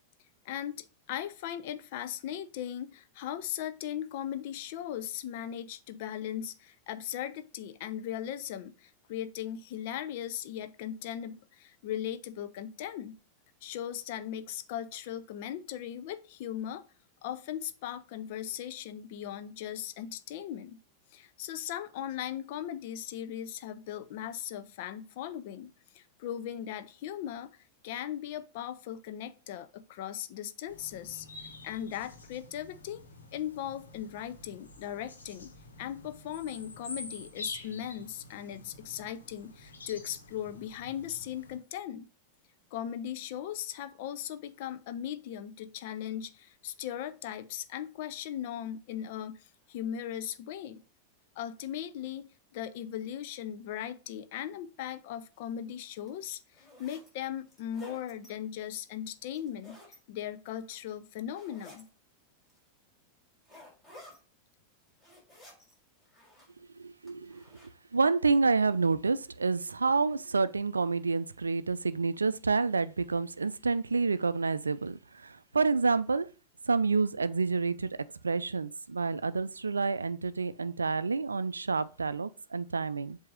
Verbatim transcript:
And I find it fascinating how certain comedy shows manage to balance absurdity and realism, creating hilarious yet content- relatable content. Shows that mix cultural commentary with humor often spark conversation beyond just entertainment. So some online comedy series have built massive fan following, proving that humor can be a powerful connector across distances and that creativity involved in writing, directing, and performing comedy is immense and it's exciting to explore behind the scene content. Comedy shows have also become a medium to challenge stereotypes and question norm in a humorous way. Ultimately, the evolution, variety, and impact of comedy shows make them more than just entertainment, they're cultural phenomena. One thing I have noticed is how certain comedians create a signature style that becomes instantly recognizable. For example, some use exaggerated expressions while others rely entertain entirely on sharp dialogues and timing.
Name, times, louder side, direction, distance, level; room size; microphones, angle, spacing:
voice 1, 0.4-13.2 13.6-16.9 17.2-20.8 21.1-27.5 27.8-31.3 31.6-33.0 33.3-35.5 35.8-42.1 42.7-50.8 51.4-56.4 56.8-59.8 60.1-61.9, left 10 dB, 50° left, 0.6 m, -38 dB
sound 1, 30.7-41.6, left 2 dB, 70° left, 1.3 m, -47 dB
sound 2, 55.2-55.4 55.9-57.1 57.5-58.3 59.3-60.0 60.5-61.0 61.3-61.9 62.5-62.6 63.5-64.2 64.7-65.7 66.0-66.6 67.1-67.7, left 1 dB, 15° left, 3.6 m, -53 dB
voice 2, 66.8-76.3 76.7-78.0 78.2-83.2, right 4 dB, 75° right, 0.4 m, -29 dB
7.6 x 2.8 x 5.0 m
figure-of-eight pair, 90°, 0 cm